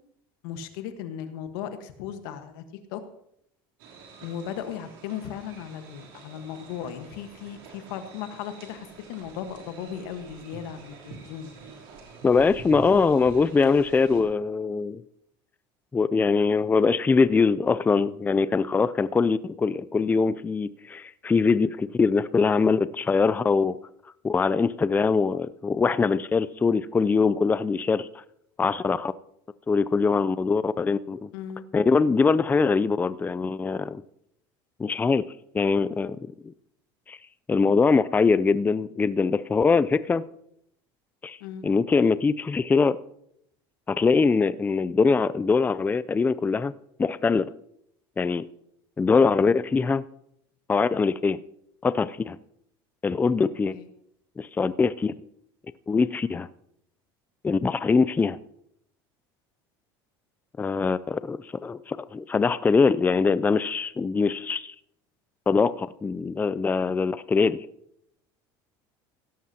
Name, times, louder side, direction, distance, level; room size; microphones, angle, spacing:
voice 1, 0.4-2.6 2.9-3.0 4.2-11.5 31.3-31.6 41.4-41.6 53.7-53.9, left 9 dB, 80° left, 1.4 m, -36 dB
sound 1, 3.8-14.2, right 5 dB, 80° right, 3.3 m, -46 dB
voice 2, 12.2-15.0 15.9-23.8 24.2-28.1 28.6-29.1 29.7-31.3 31.7-34.0 34.8-35.2 35.5-36.2 37.1-37.2 37.5-40.2 41.2-41.4 41.6-43.0 43.9-46.7 47.0-47.5 48.2-48.5 49.0-50.0 50.7-51.4 51.8-52.4 53.0-53.7 54.4-55.1 55.9-56.5 57.4-58.4 60.6-64.7 65.5-67.6, left 4 dB, 15° left, 0.4 m, -22 dB
17.0 x 12.5 x 2.9 m
supercardioid pair, 105°, 12 cm